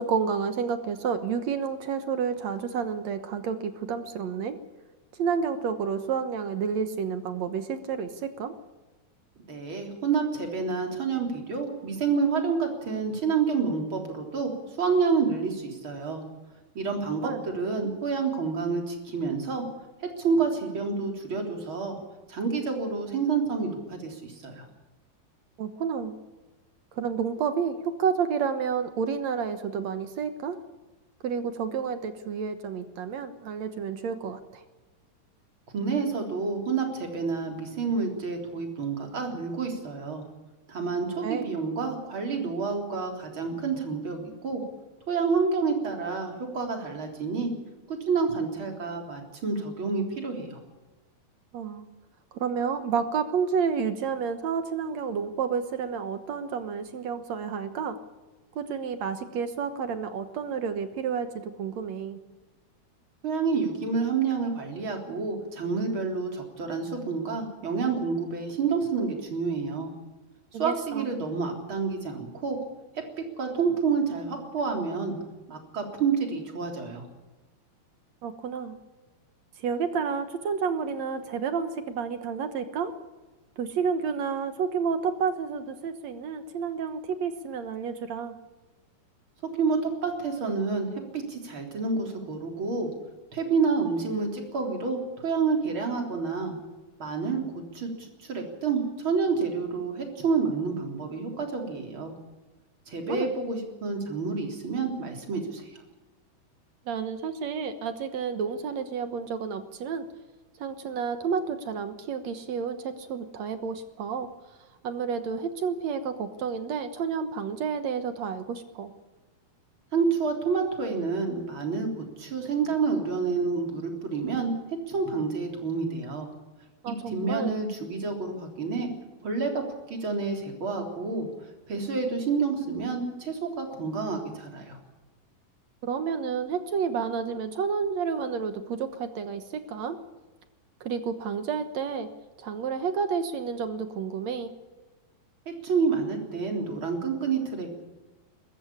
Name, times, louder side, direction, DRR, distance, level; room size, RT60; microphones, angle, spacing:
voice 1, 0.0-4.6 5.2-8.5 17.2-17.4 25.6-26.2 26.9-30.6 31.2-34.6 41.2-41.5 51.5-51.8 52.3-58.0 58.6-62.2 70.5-71.1 78.2-78.8 79.6-82.9 83.6-88.4 103.1-103.3 106.9-110.1 110.6-114.3 114.8-118.9 126.8-127.5 135.8-140.0 140.8-142.1 142.4-144.5, right 6 dB, 65° right, 9 dB, 1.9 m, -30 dB
voice 2, 9.4-14.5 14.8-16.2 16.7-19.6 20.0-22.0 22.3-24.7 35.7-40.2 40.7-44.6 45.1-47.5 47.9-50.6 63.2-69.9 70.6-72.6 73.4-75.2 75.5-77.0 89.6-92.9 93.3-96.6 97.0-97.4 97.7-102.1 102.9-105.7 119.9-124.5 124.9-126.3 126.9-128.9 129.2-131.3 131.7-134.8 145.5-147.7, right 5 dB, 35° right, 3 dB, 4.1 m, -28 dB
22.5 x 14.5 x 8.7 m, 1.2 s
omnidirectional pair, 4.4 m